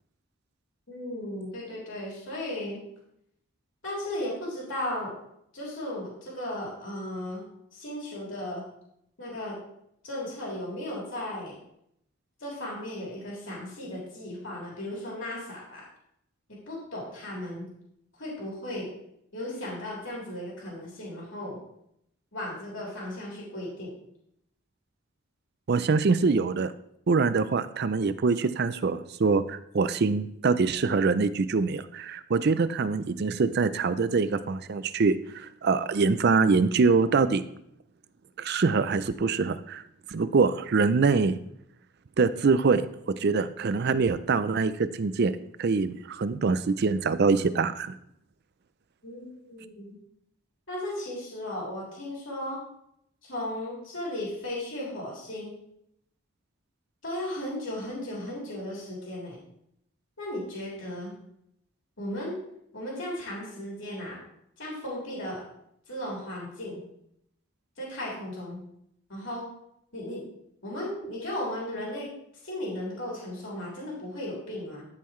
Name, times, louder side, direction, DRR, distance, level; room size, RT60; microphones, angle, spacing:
voice 1, 0.9-2.8 3.8-5.1 5.5-7.4 7.7-8.6 9.2-9.6 10.0-11.6 12.4-15.8 16.7-17.7 18.2-18.9 19.3-21.6 22.3-23.9 49.0-49.9 50.7-52.6 53.2-55.5 57.0-59.4 60.2-61.1 62.0-62.3 62.7-64.2 64.6-65.4 65.9-66.8 67.8-68.6 69.1-69.5 69.9-70.3 70.6-72.1 72.4-74.8, left 1 dB, 60° left, -5 dB, 3.3 m, -35 dB
voice 2, 25.7-26.7 27.1-37.4 38.4-39.8 40.1-41.4 42.2-45.3 45.6-48.0, right 4 dB, 50° right, 13 dB, 0.4 m, -24 dB
13.0 x 5.7 x 3.2 m, 0.75 s
head